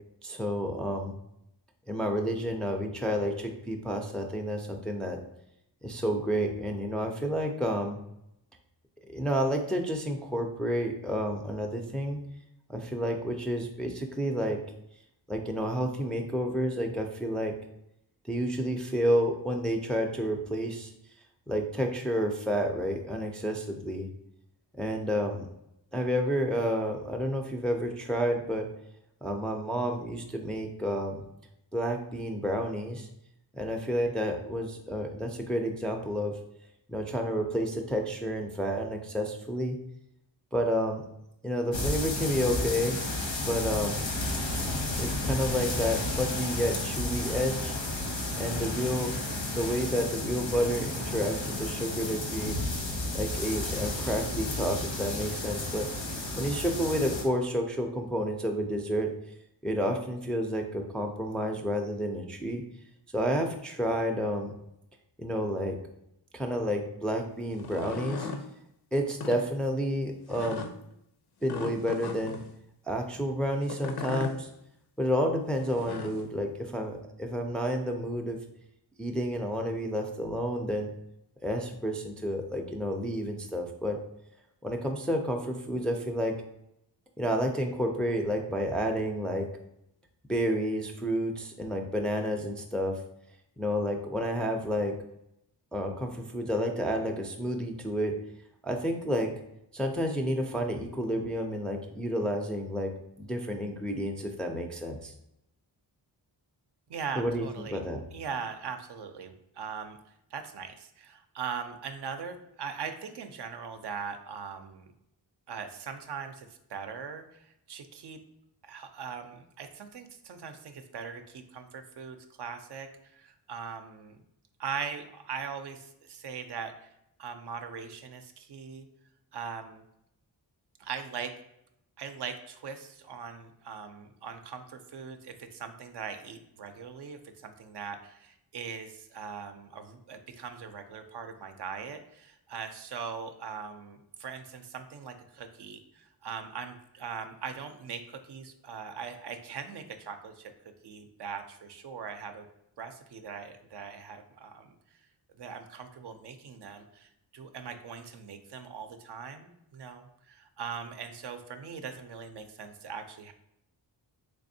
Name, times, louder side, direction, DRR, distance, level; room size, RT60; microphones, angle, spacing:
voice 1, 0.2-1.2 1.9-5.2 5.8-8.0 9.1-12.2 12.7-14.6 15.3-17.5 18.3-20.9 21.5-24.1 24.8-25.5 25.9-28.7 29.2-31.2 31.7-33.1 33.5-36.4 36.9-39.8 40.5-41.0 41.4-43.0 43.5-44.0 45.0-47.8 48.4-49.2 49.5-52.6 53.1-55.9 56.4-59.1 59.6-62.6 63.1-64.5 65.2-65.8 66.3-68.3 68.9-70.7 71.4-72.4 72.9-74.5 75.0-78.4 79.0-80.9 81.4-84.0 84.6-86.4 87.2-89.5 90.3-93.0 93.6-94.9 95.7-98.2 98.6-99.3 99.7-102.9 103.2-105.1 107.2-108.0, equal, ahead, 2 dB, 0.3 m, -30 dB
sound 1, 41.7-57.2, left 2 dB, 85° left, 1.0 m, -32 dB
sound 2, 67.5-68.4 69.1-69.4 70.3-70.7 71.5-72.4 73.6-74.4 75.6-76.2, left 5 dB, 60° left, 0.5 m, -37 dB
voice 2, 106.9-107.8 108.1-110.0 110.3-114.9 115.5-118.2 118.6-124.2 124.6-126.9 127.2-128.9 129.3-129.8 130.8-131.3 132.0-150.5 150.8-152.5 152.8-154.8 155.4-163.3, right 6 dB, 65° right, 7 dB, 0.5 m, -40 dB
3.3 x 3.3 x 2.6 m, 0.78 s
cardioid pair, 75°, 45 cm